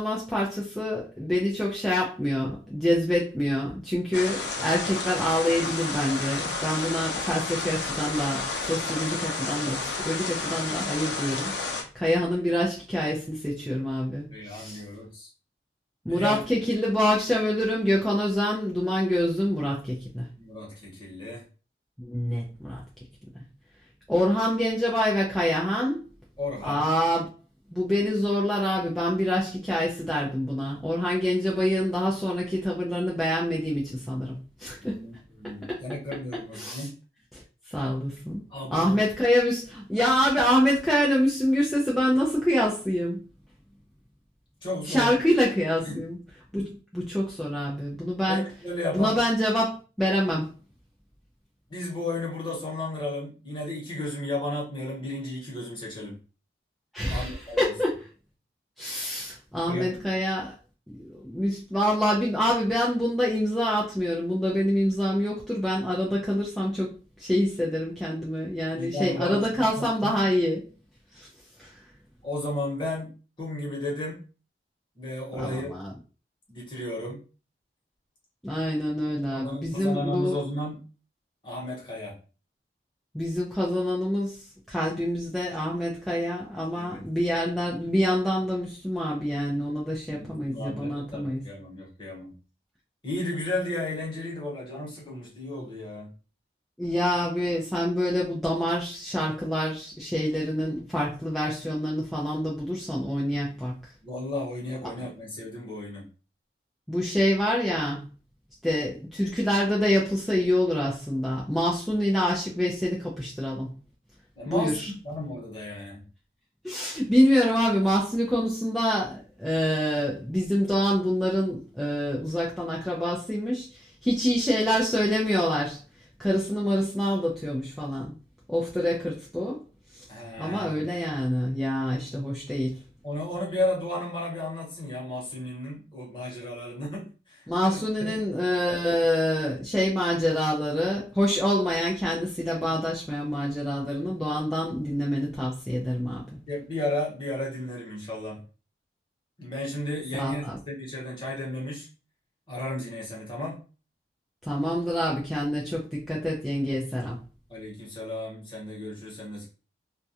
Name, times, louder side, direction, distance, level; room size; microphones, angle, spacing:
voice 1, 0.0-14.8 16.1-20.2 22.0-22.8 24.1-26.0 26.6-27.3 27.7-35.0 35.4-35.8 36.5-36.9 37.3-37.4 37.7-38.4 38.7-43.2 44.9-46.2 46.5-48.4 48.9-50.5 56.9-58.0 58.8-60.5 60.9-66.9 67.2-70.7 71.1-71.3 71.6-71.7 75.3-75.9 78.4-80.4 83.1-84.4 84.7-91.4 96.8-103.7 106.9-108.1 108.6-113.7 114.5-114.9 116.6-125.8 126.2-128.1 128.5-129.6 130.4-132.8 137.5-146.4 150.1-150.6 154.4-157.2, equal, ahead, 0.3 m, -26 dB
sound 1, 4.1-11.8, left 3 dB, 90° left, 0.6 m, -31 dB
voice 2, 14.3-15.3 16.1-16.4 20.4-21.4 26.4-26.8 34.8-36.9 38.5-39.0 44.6-45.1 45.8-46.0 48.3-49.2 51.7-56.2 57.1-57.7 59.7-60.1 68.7-70.2 72.2-74.2 74.9-75.7 76.5-77.2 79.3-80.8 81.4-82.2 86.8-87.0 90.1-92.4 93.0-96.1 104.0-106.1 114.4-116.0 130.1-130.8 133.0-138.1 146.5-148.4 149.4-151.9 152.5-153.6 156.6-156.9 157.5-159.5, left 1 dB, 30° left, 1.0 m, -34 dB
2.3 x 2.1 x 2.7 m
head